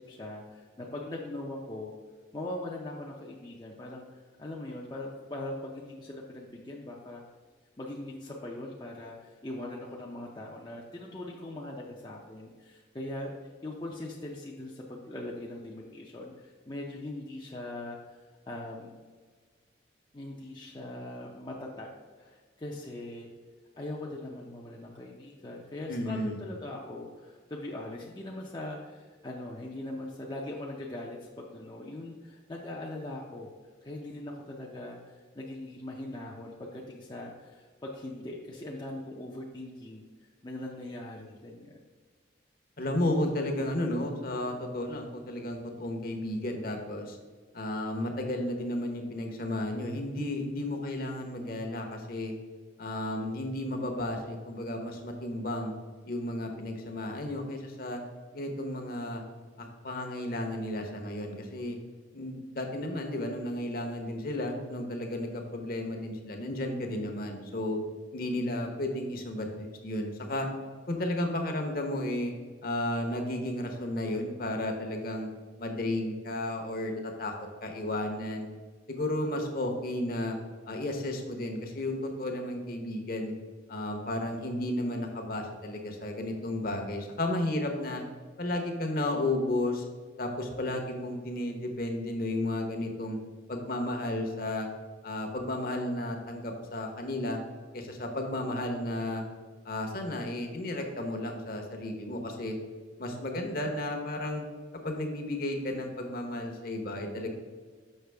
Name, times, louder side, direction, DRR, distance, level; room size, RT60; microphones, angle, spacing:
voice 1, 0.0-1.9 2.3-4.0 4.4-7.2 7.8-13.3 13.6-18.0 18.5-19.0 20.1-21.9 22.2-23.3 23.8-33.5 33.8-40.0 40.4-41.8 90.6-91.0, left 1 dB, 20° left, -3 dB, 0.5 m, -41 dB
voice 2, 25.9-26.4 42.8-47.2 47.5-52.3 52.8-55.7 56.1-58.0 58.3-59.2 59.6-61.8 62.1-67.8 68.1-70.5 70.9-72.3 72.6-75.3 75.6-77.3 77.6-78.5 78.9-80.4 80.7-83.3 83.7-88.0 88.4-89.8 90.2-93.2 93.5-94.7 95.0-97.4 97.7-99.2 99.6-102.6 103.0-104.4 104.8-107.3, left 1 dB, 50° left, 3 dB, 0.9 m, -33 dB
6.6 x 5.7 x 3.4 m, 1.5 s
head